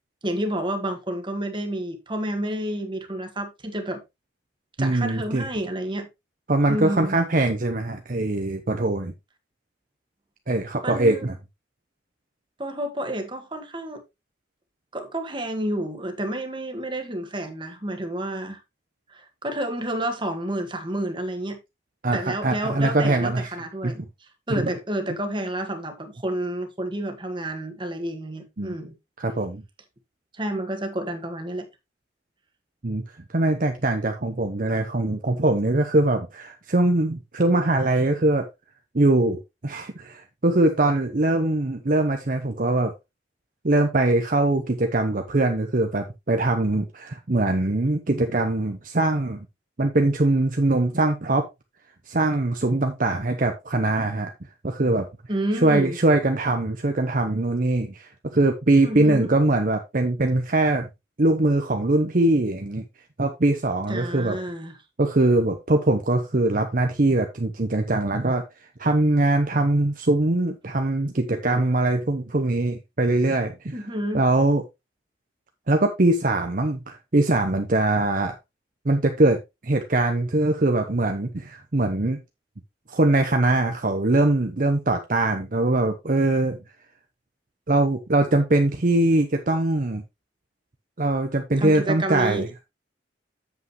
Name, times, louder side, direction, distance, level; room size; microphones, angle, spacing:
voice 1, 0.2-4.0 4.8-6.1 6.7-7.2 10.8-11.3 12.6-14.0 14.9-18.6 19.1-21.6 22.1-24.0 24.5-29.0 30.3-31.7 55.3-56.0 58.8-59.3 63.9-64.8 73.7-74.2 91.6-92.7, right 1 dB, 25° right, 1.6 m, -30 dB
voice 2, 4.8-5.5 6.5-9.1 10.5-11.3 22.0-23.5 23.8-23.9 24.5-24.7 28.6-28.8 29.2-29.6 32.8-33.0 33.3-38.5 38.9-42.9 43.6-49.5 49.8-51.5 52.1-54.3 54.6-55.1 55.6-60.9 61.2-62.8 63.2-64.4 65.0-73.8 74.1-74.6 75.7-78.3 78.8-82.2 82.9-86.6 87.7-90.0 91.0-92.4, right 2 dB, 50° right, 0.8 m, -22 dB
8.4 x 7.5 x 3.1 m
head